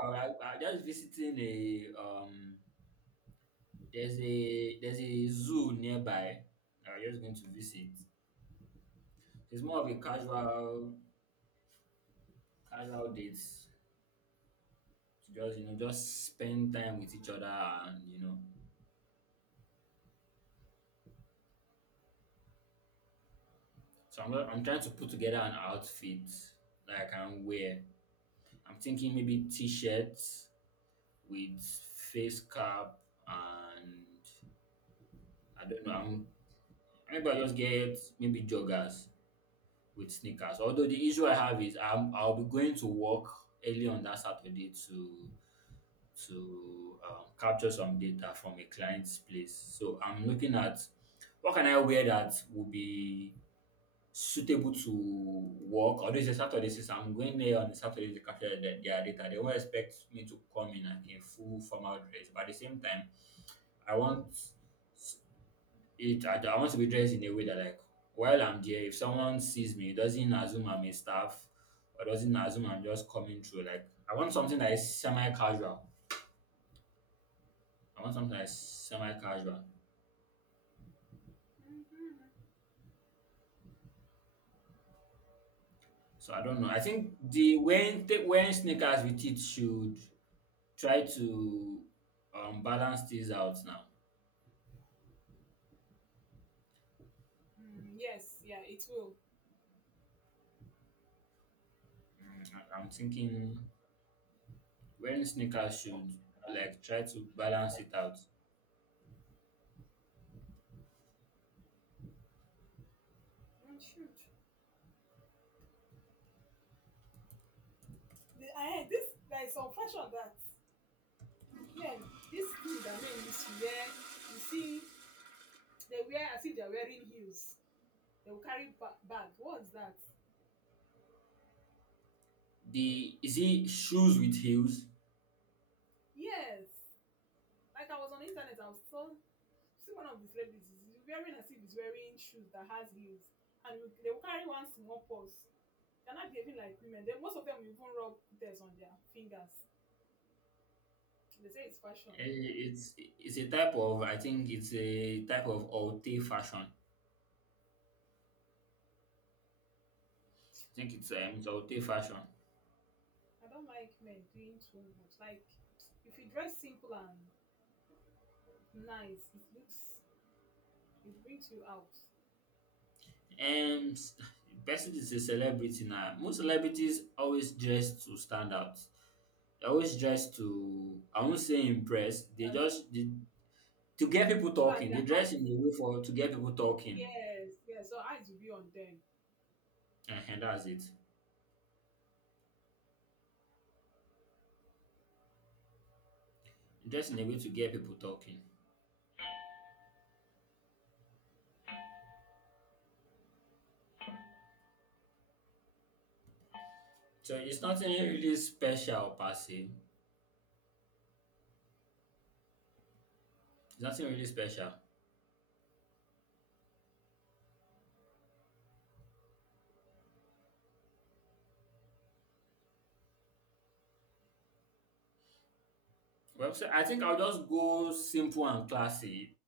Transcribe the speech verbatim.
I, I just visiting a um there's a there's a zoo nearby. I was just going to visit. It's more of a casual casual dates to just you know just spend time with each other and you know so I'm I'm trying to put together an outfit that I can wear. I'm thinking maybe t-shirts with face cap and I don't know. I'm maybe I just get maybe joggers with sneakers. Although the issue I have is I'm, I'll be going to work early on that Saturday to to um, capture some data from a client's place. So I'm looking at what can I wear that will be suitable to work. Although it's a Saturday, since I'm going there on the Saturday to capture the, their data, they won't expect me to come in like in full formal dress. But at the same time, I want it. I, I want to be dressed in a way that like while I'm there, if someone sees me, it doesn't assume I'm a staff or doesn't assume I'm just coming through. Like I want something that is semi-casual. I want something that is semi-casual. So I don't know. I think the wearing take wearing sneakers with it should try to um balance these out now. Mm, yes, yeah, it will. Mm, I- I'm thinking wearing sneakers should like try to balance it out. Mm, shoot. The, I this there is some fashion that yeah, this thing that men used to wear, you see, they wear as if they're wearing heels. They will carry ba- bag. What's that? The is it shoes with heels? Yes. Like I was on the internet, I was told see one of the celebrities is wearing as if he's wearing shoes that has heels, and you- they will carry one small purse. They're not behaving like women. They, most of them will even rub tears on their fingers. They say it's fashion. Eh, It's it's a type of I think it's a type of haute fashion. I think it's um it's haute fashion. I don't like men doing too much. Like if you dress simple and nice, it looks it brings you out. Um, s- person is a celebrity now. Most celebrities always dress to stand out. They always dress to I won't say impress. They That's just they, to get people so that talking. They their dress in eyes, a way for to get people talking. yes, yes. So eyes will be on them. And that's it. Dress in a way to get people talking. So it's nothing really special per se. It's nothing really special. Well, so I think I'll just go simple and classy.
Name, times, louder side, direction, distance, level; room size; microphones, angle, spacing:
voice 1, 0.0-2.6 3.9-6.4 6.8-8.0 9.5-11.0 12.7-13.6 15.3-18.5 24.1-26.5 26.9-27.9 28.7-30.4 31.3-32.9 33.3-34.3 35.6-36.2 37.1-39.0 40.0-45.3 46.2-50.9 51.2-53.3 54.1-63.1 63.5-63.6 63.9-64.2 65.0-65.1 66.0-67.8 68.2-71.4 71.9-75.8 76.1-76.3 78.0-79.7 86.2-90.1 90.8-91.9 92.3-93.8 102.2-103.7 105.0-106.2 106.5-108.2 132.6-134.9 152.1-156.7 160.8-162.3 173.3-178.8 179.6-183.2 184.0-187.1 190.1-191.0 196.8-198.4 207.2-209.8 213.8-214.8 226.4-229.3, right 5 dB, 80° right, 0.8 m, -35 dB
voice 2, 8.7-9.0 9.3-9.4 10.4-10.5 13.1-13.2 17.0-17.3 18.5-18.7 29.3-29.5 31.5-31.7 33.3-33.4 34.4-34.5 35.1-35.3 35.9-36.3 37.2-37.3 45.2-45.4 45.7-45.8 46.3-46.4 49.6-49.8 80.8-81.3 81.6-82.3 82.8-82.9 83.6-83.7 86.4-86.5 94.7-95.4 96.3-96.4 97.0-97.1 97.6-99.1 100.6-100.7 102.8-102.9 103.5-103.6 104.5-104.9 105.9-106.0 106.4-106.5 107.4-107.8 109.0-109.1 110.3-110.8 112.0-112.2 113.4-114.2 115.9-116.0 117.1-117.2 117.9-118.0 118.3-120.3 121.7-123.9 124.3-124.9 125.9-127.5 128.2-129.9 136.1-136.7 137.7-139.2 139.9-143.2 143.6-145.4 146.1-148.2 148.4-149.5 151.3-152.2 160.5-160.7 163.4-165.4 165.8-167.3 168.5-169.8 171.0-172.1 182.4-182.6 184.6-185.2 186.9-189.0, right 2 dB, 5° right, 0.8 m, -47 dB
Toilet flush, 121.5-125.8, right 5 dB, 50° right, 1.1 m, -51 dB
sound 1, 199.2-200.0 201.6-202.5 204.0-204.7 206.5-206.9, left 4 dB, 45° left, 1.0 m, -50 dB
3.9 x 3.1 x 2.6 m
figure-of-eight pair, 115°, 41 cm